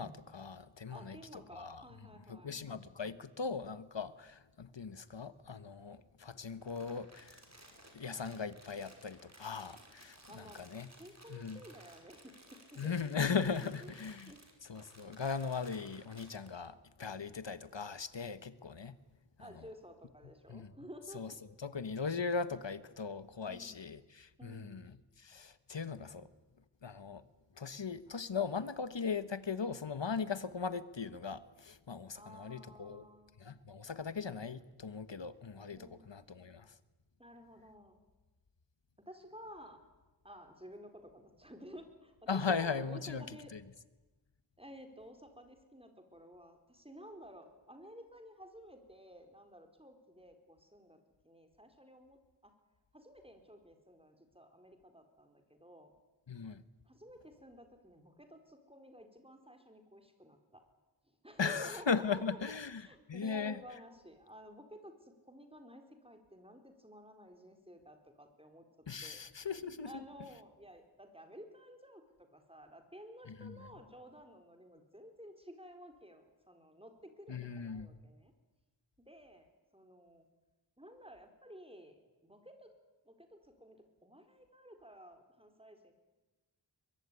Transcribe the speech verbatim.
とか天満の駅とか福島とか行くとなんかなんていうんですかあのパチンコ屋さんがいっぱいあったりとかなんかね、うん、そうそう柄の悪いお兄ちゃんがいっぱい歩いてたりとかして結構ねあの重曹とかでしょ、うん、そうそう特に路地裏とか行くと怖いし、うん、っていうのがそうあの都市、都市の真ん中は綺麗だけどその周りがそこまでっていうのが、まあ、大阪の悪いとこかな、まあ、大阪だけじゃないと思うけど、うん、悪いとこかなと思います。なるほど。私があ自分のことかとっちゃってあはいはいもちろん聞きたいです。えー、と大阪で好きなところは私なんだろうアメリカに初めてなんだろう長期でこう住んだ時に最初に思っあ初めてに長期に住んだのは実はアメリカだったんだけど、うん、初めて住んだ時にボケとツッコミが一番最初に恋しくなったえー、あのボケとツッコミがない世界ってなんてつまらない人生だとかって思っちゃってあのいやだってアメリカンジョークとかさラテンの人の冗談のノリも全然違うわけよその乗ってくるとかないわけね、うん、でそのなんだろうやっぱりボケとボケとツッコミとかお笑いがあるから関西人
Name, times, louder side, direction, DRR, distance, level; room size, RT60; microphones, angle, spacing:
voice 1, 0.0-1.8 2.3-7.4 7.9-10.9 11.3-11.6 12.8-14.3 14.6-18.9 19.5-19.6 20.5-20.7 21.1-21.3 21.6-24.9 25.2-26.3 26.8-27.2 27.5-33.1 33.4-36.8 42.3-43.6 56.3-56.6 61.4-62.8 63.1-63.6 68.9-70.0 73.3-73.7 77.3-78.0, left 5 dB, 65° left, 14 dB, 1.3 m, -39 dB
voice 2, 0.9-2.6 10.3-13.2 13.8-13.9 14.3-14.4 19.4-21.2 23.5-23.8 24.4-24.8 32.2-33.3 35.7-36.1 37.2-38.0 39.0-39.8 40.2-43.5 44.6-52.5 52.9-55.9 56.9-60.6 61.1-62.2 62.5-62.6 62.8-68.7 69.0-69.2 69.9-78.3 79.1-79.5 79.7-80.3 80.8-82.7 83.1-85.9, equal, 10° right, 6 dB, 4.2 m, -54 dB
Crumpling crinkling, 6.4-16.5, right 1 dB, 35° right, 5.7 m, -59 dB
23.0 x 22.0 x 9.8 m, 1.2 s
wide cardioid pair, 65°, 47 cm